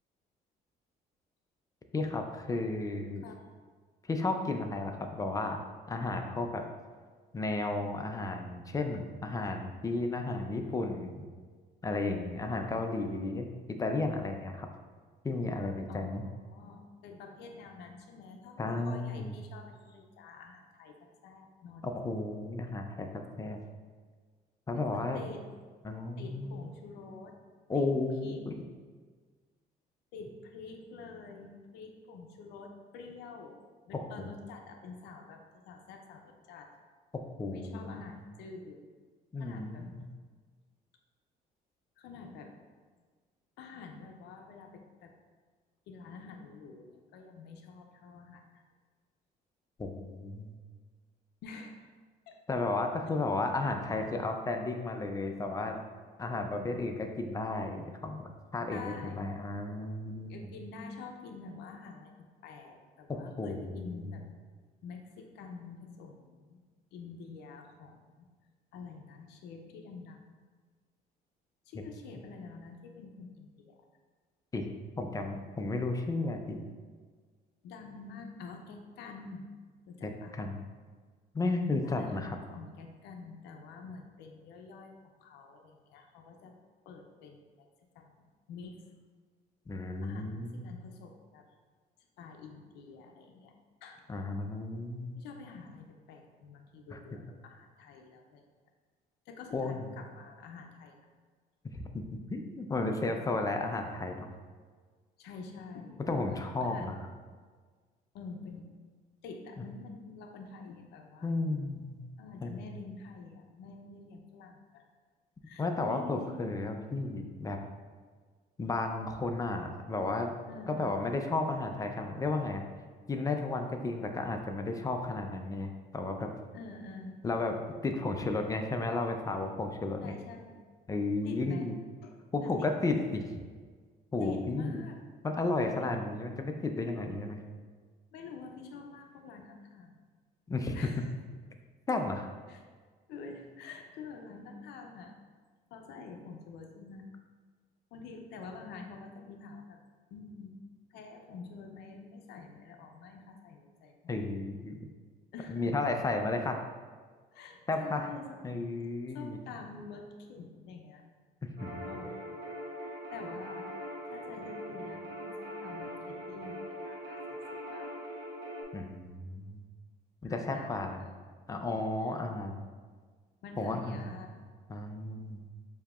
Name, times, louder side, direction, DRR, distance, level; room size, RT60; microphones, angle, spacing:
voice 1, 1.9-3.2 4.1-5.6 5.9-6.6 7.3-11.3 11.8-14.7 15.2-16.2 18.6-19.4 21.8-23.6 24.7-25.2 25.8-26.7 27.7-28.7 33.9-34.3 37.1-38.0 39.3-40.0 49.8-50.6 52.5-55.8 56.2-60.5 63.1-64.1 74.5-76.6 80.0-80.6 81.3-82.4 89.7-90.8 94.1-95.2 96.9-97.0 99.5-99.9 101.7-102.0 102.3-104.3 106.1-107.0 109.6-109.7 111.2-112.1 112.4-112.7 115.6-117.6 118.6-120.3 120.7-122.6 123.1-126.3 127.2-127.6 127.8-130.1 130.9-131.8 132.3-133.2 134.1-134.8 135.2-137.4 140.5-140.8 141.9-142.3 154.1-154.8 155.5-156.6 157.7-158.1 158.4-159.4 161.6-161.9 168.7-169.6 170.2-171.0 171.5-172.6 173.6-174.1 174.7-175.5, left 2 dB, 20° left, 5 dB, 0.4 m, -33 dB
voice 2, 15.9-21.0 21.2-21.9 24.7-25.5 26.2-27.4 27.7-27.9 28.2-28.4 30.1-33.6 33.9-36.7 37.5-38.8 39.4-39.9 42.0-42.5 43.6-45.1 45.9-48.6 51.4-51.8 52.3-52.4 58.7-59.3 60.3-64.2 64.8-66.6 66.9-68.3 68.7-70.2 71.7-73.8 77.6-79.5 79.9-80.3 81.8-86.5 86.9-87.7 88.0-88.1 88.5-88.9 90.0-91.5 92.2-94.0 95.2-98.4 99.3-101.0 105.2-106.9 108.1-108.7 109.2-111.6 112.2-114.8 115.4-116.7 120.5-120.8 126.5-127.2 130.0-130.6 131.2-131.7 132.0-133.0 134.2-135.0 135.7-136.0 138.1-140.0 140.7-141.1 142.5-142.6 143.1-145.1 145.7-147.1 147.9-149.8 150.1-150.6 150.9-154.1 155.3-155.8 157.3-158.6 159.1-161.0 161.8-162.4 163.1-163.8 164.1-167.4 167.7-168.1 170.2-171.2 173.4-174.4, left 4 dB, 85° left, 4 dB, 0.5 m, -47 dB
sound 1, 161.6-168.6, equal, 25° right, 1.4 m, -42 dB
6.7 x 2.8 x 2.4 m, 1.5 s
cardioid pair, 110°, 17 cm